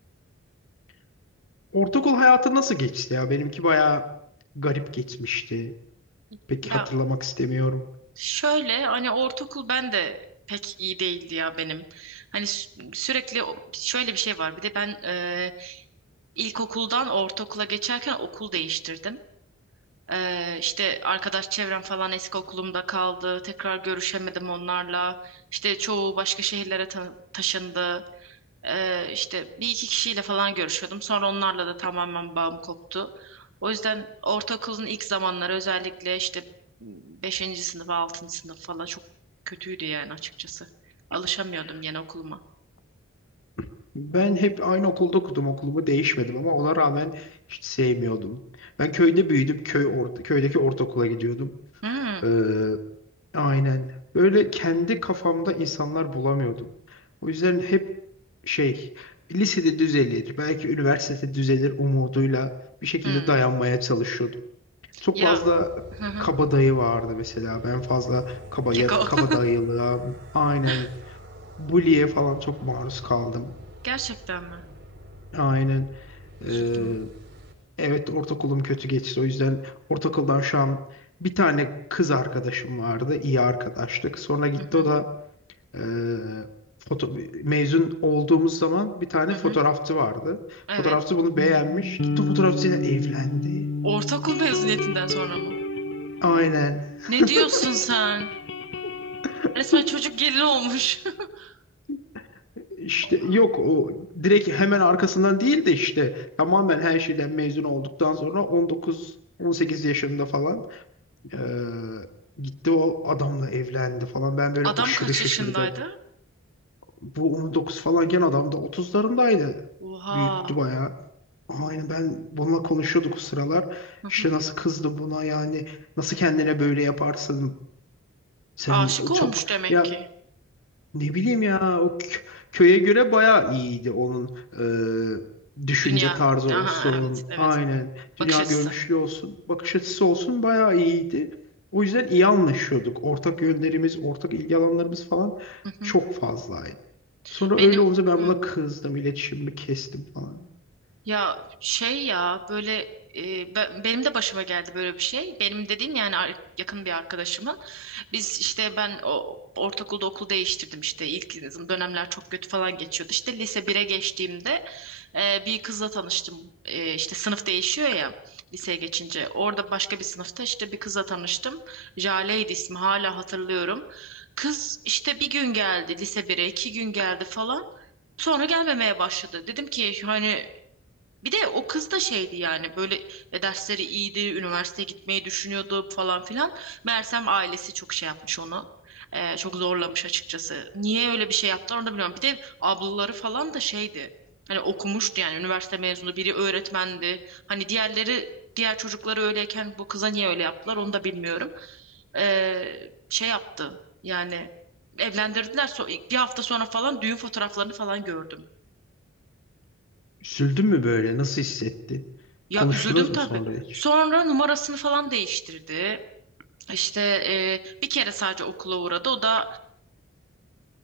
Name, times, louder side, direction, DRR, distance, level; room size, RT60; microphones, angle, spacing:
voice 1, 1.7-4.0 4.6-5.7 6.5-7.8 43.6-43.7 43.9-51.6 52.2-52.8 53.3-56.7 57.2-57.9 58.5-62.5 62.8-64.3 65.0-65.7 66.2-70.9 71.6-73.5 75.3-75.9 76.4-77.1 77.8-80.8 81.2-85.1 85.7-86.5 86.9-93.7 96.2-97.7 99.2-99.8 101.9-102.0 102.6-109.1 109.4-110.8 111.3-112.1 112.4-115.7 117.0-119.6 120.1-120.9 121.5-127.6 128.6-129.3 129.7-129.9 130.9-135.3 135.6-141.3 141.7-146.8 147.3-150.5 210.2-212.1 212.6-213.6, left 2 dB, 75° left, 9 dB, 2.4 m, -23 dB
voice 2, 8.2-10.2 10.5-15.8 16.4-19.2 20.1-28.4 28.6-36.4 36.8-39.0 39.5-40.7 41.1-42.4 51.8-52.2 63.0-63.4 64.9-65.4 66.0-66.3 68.7-69.4 70.6-70.9 73.8-74.6 76.4-77.0 84.6-84.9 89.3-89.6 90.7-91.0 93.8-95.6 97.1-98.3 99.5-101.5 103.0-103.2 114.6-116.0 119.8-120.5 124.0-124.3 128.7-130.0 135.8-137.5 138.3-138.7 145.6-145.9 147.2-147.8 148.2-148.4 151.1-152.8 153.1-156.4 156.7-159.3 159.6-177.6 178.2-180.5 181.2-194.1 194.5-198.3 198.6-203.8 204.0-204.5 205.0-208.4 212.5-213.3 213.7-216.0 216.7-219.6, right 5 dB, 85° right, 10 dB, 2.1 m, -27 dB
sound 1, 65.3-77.5, equal, 50° right, 7.0 m, -44 dB
sound 2, 91.4-97.2 97.4-100.9, left 3 dB, 60° left, 1.6 m, -30 dB
23.0 x 22.5 x 8.5 m, 0.65 s
head